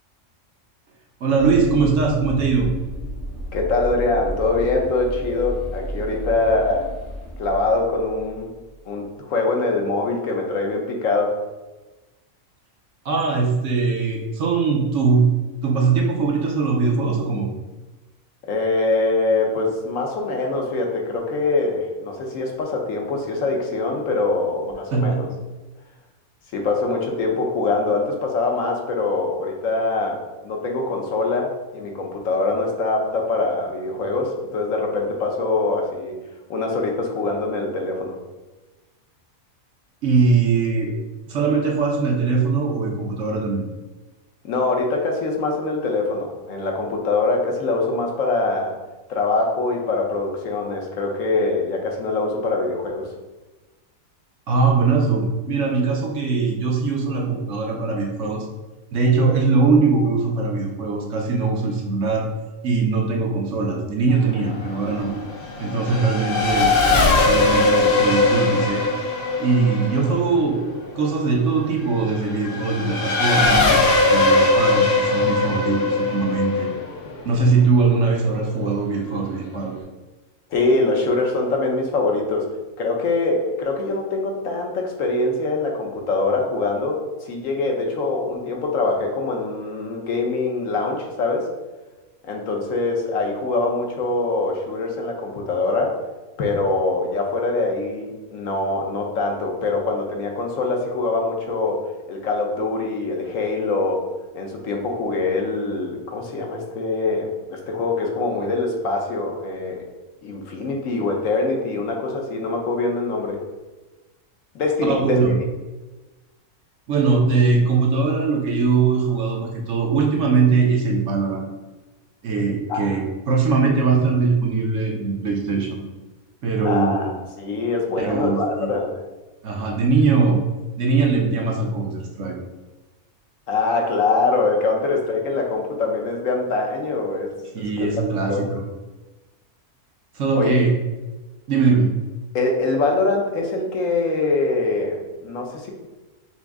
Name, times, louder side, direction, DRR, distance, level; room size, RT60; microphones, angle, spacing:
voice 1, 1.2-2.7 13.0-15.3 15.6-17.5 24.9-25.2 40.0-41.0 41.3-43.6 54.5-58.5 58.9-62.3 62.6-65.1 65.6-66.8 67.2-68.8 69.4-70.6 70.9-76.7 77.2-79.8 114.8-115.4 116.9-121.5 122.2-125.8 126.4-127.2 128.0-128.7 129.4-130.4 130.8-132.4 137.5-138.6 140.1-140.7 141.5-141.9, right 4 dB, 60° right, 0 dB, 1.0 m, -21 dB
sound 1, 1.4-8.8, equal, 20° left, 0.8 m, -33 dB
voice 2, 3.5-6.9 7.4-8.5 8.9-11.3 18.4-25.3 26.5-36.2 36.5-38.1 44.4-48.8 49.1-53.1 80.5-82.5 82.8-91.5 92.2-96.0 96.4-104.1 104.3-109.8 110.2-113.4 114.5-115.5 122.7-122.8 126.6-127.1 127.4-128.9 133.5-137.3 137.8-138.4 140.3-140.6 142.3-145.7, left 3 dB, 65° left, 1 dB, 1.1 m, -23 dB
Race car auto racing / Accelerating revving vroom, 64.1-78.2, left 3 dB, 50° left, 0.8 m, -21 dB
6.0 x 2.1 x 3.5 m, 1.2 s
omnidirectional pair, 1.5 m